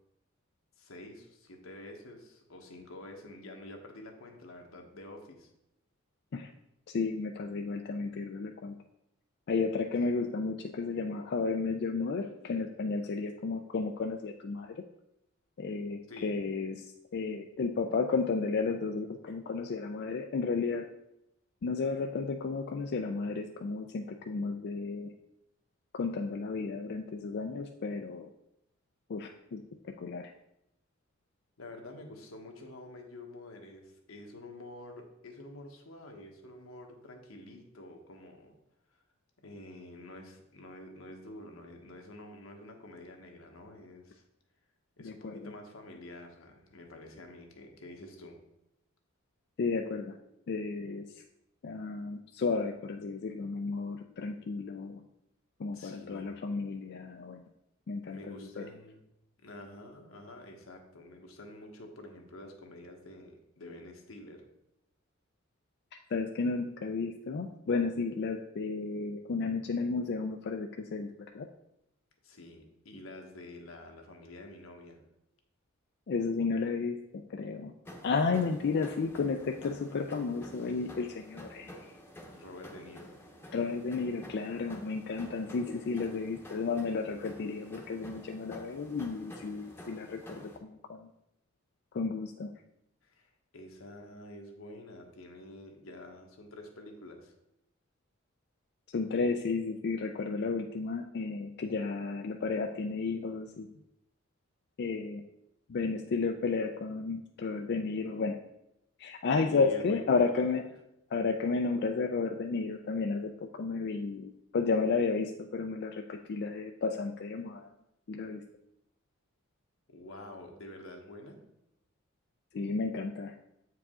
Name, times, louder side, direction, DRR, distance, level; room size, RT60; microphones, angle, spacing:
voice 1, 0.8-5.5 16.1-16.4 31.6-38.5 38.9-39.0 39.4-44.2 45.0-48.4 55.7-56.3 58.1-59.0 59.4-64.4 72.2-75.0 82.3-83.2 93.0-97.3 109.4-110.7 119.9-121.4, left 1 dB, 85° left, 3 dB, 1.2 m, -48 dB
voice 2, 6.9-8.8 9.5-14.7 15.6-16.9 17.1-20.8 21.6-25.1 25.9-28.3 29.1-30.3 45.0-45.5 49.6-50.1 50.5-51.1 51.6-55.0 55.6-57.4 57.9-58.6 66.1-71.5 76.1-77.0 77.3-77.7 78.0-81.7 83.5-91.1 91.9-92.5 98.9-103.7 104.8-105.2 105.7-108.4 109.0-110.6 111.1-113.3 113.6-117.7 118.1-118.4 122.5-123.3, left 4 dB, 55° left, 4 dB, 0.4 m, -32 dB
sound 1, 77.8-90.6, left 1 dB, 10° left, 0.9 m, -50 dB
7.8 x 4.7 x 3.7 m, 0.83 s
head